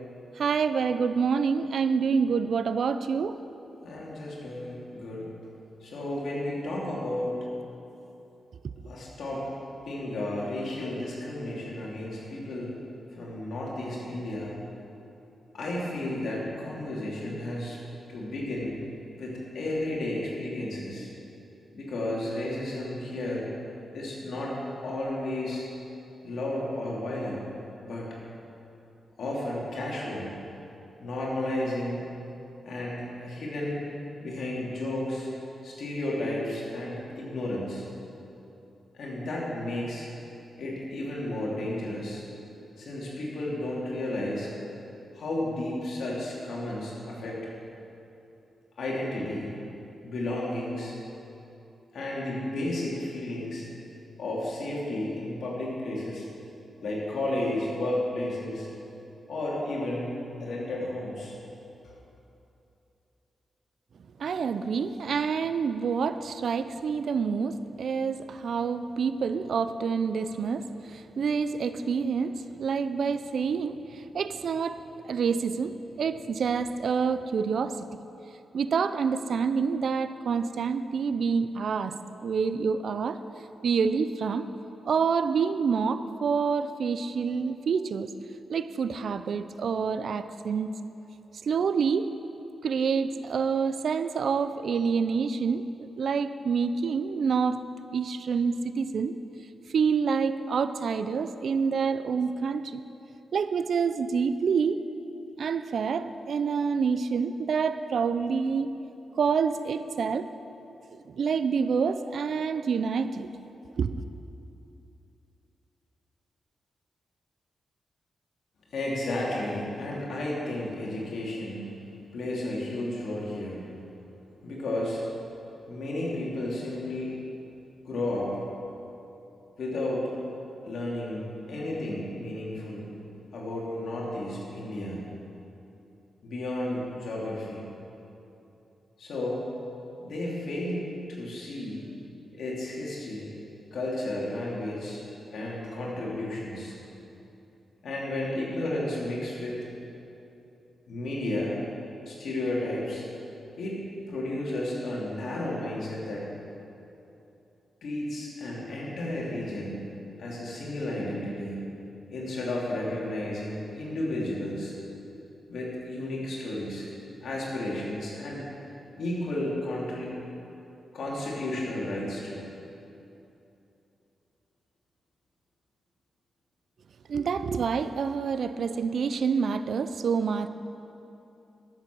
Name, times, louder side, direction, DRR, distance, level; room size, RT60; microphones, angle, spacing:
voice 1, 0.4-3.4 64.2-78.0 78.5-83.2 83.6-84.5 84.9-88.1 88.5-90.7 91.4-92.1 92.6-95.6 96.0-97.6 97.9-99.1 99.7-102.8 103.3-104.8 105.4-108.7 109.2-110.3 111.1-113.3 113.8-113.9 177.1-180.5, right 5 dB, 70° right, 12 dB, 0.5 m, -27 dB
voice 2, 3.8-5.3 5.8-7.4 8.8-9.5 9.8-12.7 13.1-14.6 15.5-17.8 18.1-18.8 19.1-21.1 21.7-23.5 23.9-25.6 26.2-27.5 27.8-28.1 29.2-30.3 31.0-32.1 32.6-33.8 34.2-35.3 35.6-37.9 38.9-40.1 40.6-42.2 42.8-44.5 45.1-47.5 48.8-49.6 50.0-51.0 51.9-53.7 54.2-56.3 56.8-58.7 59.3-60.1 60.4-61.3 118.7-121.7 122.1-123.7 124.4-125.0 125.7-127.2 127.8-128.4 129.6-130.1 130.6-132.9 133.3-135.0 136.2-137.6 139.0-139.5 140.0-143.4 143.7-145.0 145.3-146.7 147.8-149.6 150.9-151.6 152.1-153.1 153.6-156.3 157.8-159.8 160.2-161.6 162.1-164.7 165.5-166.9 167.2-168.4 169.0-170.1 170.9-172.4, left 1 dB, 75° left, -4 dB, 2.9 m, -32 dB
13.5 x 7.3 x 6.2 m, 2.9 s
cardioid pair, 70°, 0 cm